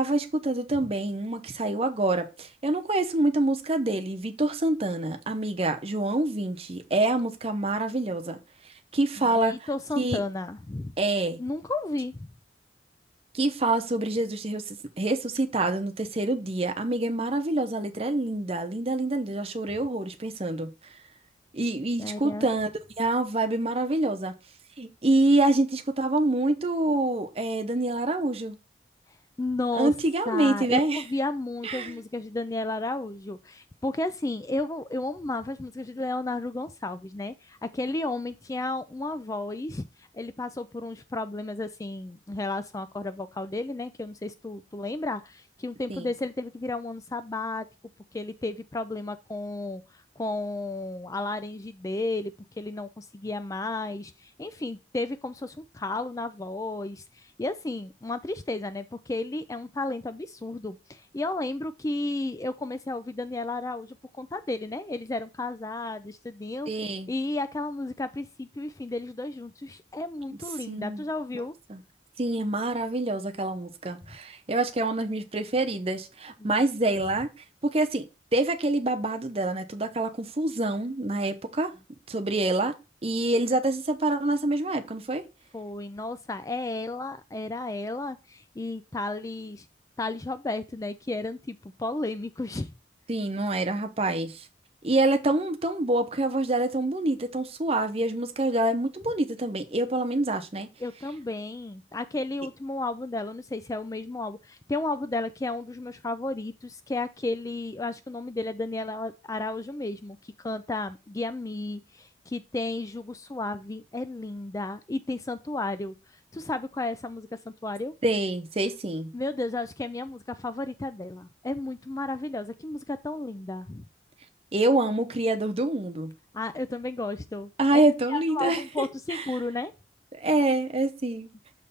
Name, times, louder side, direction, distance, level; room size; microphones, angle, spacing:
voice 1, 0.0-8.4 8.9-9.7 10.0-10.2 11.0-11.4 13.3-20.7 21.5-22.7 23.0-24.3 24.8-28.6 29.7-31.0 31.6-31.9 45.9-46.1 66.7-67.1 70.7-71.0 71.7-71.8 72.2-77.3 77.6-78.0 78.3-81.7 82.1-82.7 83.0-85.2 93.1-94.5 94.8-100.7 118.0-119.1 124.5-126.1 127.6-129.2 130.2-131.3, right 2 dB, 35° right, 0.7 m, -26 dB
voice 2, 9.2-10.9 11.4-12.3 22.0-22.5 29.4-29.9 30.3-47.7 48.1-71.5 76.4-76.6 85.5-89.7 90.0-92.7 100.8-117.9 119.1-123.9 126.3-127.8 128.1-129.7, left 2 dB, 20° left, 0.3 m, -33 dB
6.8 x 3.2 x 5.6 m
head